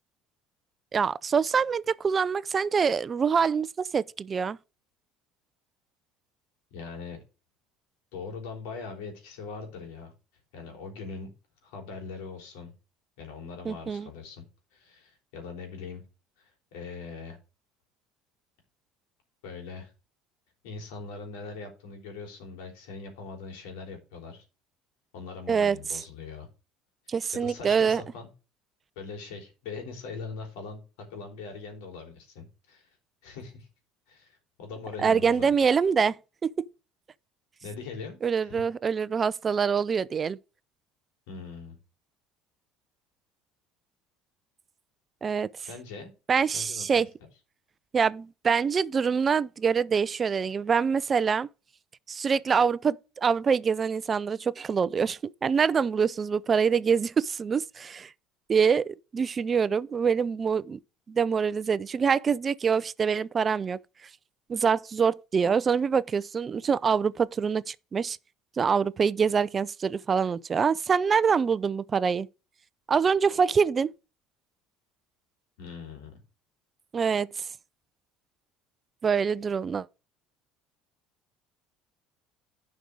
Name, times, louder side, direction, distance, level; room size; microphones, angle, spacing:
voice 1, 0.9-4.6 13.6-14.1 25.5-25.8 27.1-28.0 35.0-36.5 38.2-40.4 45.2-45.5 46.3-47.1 47.9-51.5 52.1-58.1 58.5-60.8 61.1-63.8 64.5-68.2 68.6-72.3 72.9-73.9 76.9-77.5 79.0-79.9, right 6 dB, 35° right, 0.4 m, -25 dB
voice 2, 6.7-7.2 8.1-10.1 10.5-11.3 11.6-12.7 13.2-14.4 14.7-16.0 16.4-17.4 19.4-19.9 20.6-24.5 25.1-26.5 27.3-28.3 29.0-30.8 31.1-32.9 33.2-33.7 34.1-35.5 37.6-38.6 41.3-41.8 45.6-46.1 46.5-46.9 75.6-76.2, left 4 dB, 80° left, 3.5 m, -41 dB
11.0 x 5.3 x 4.7 m
hypercardioid pair, 75°, 0 cm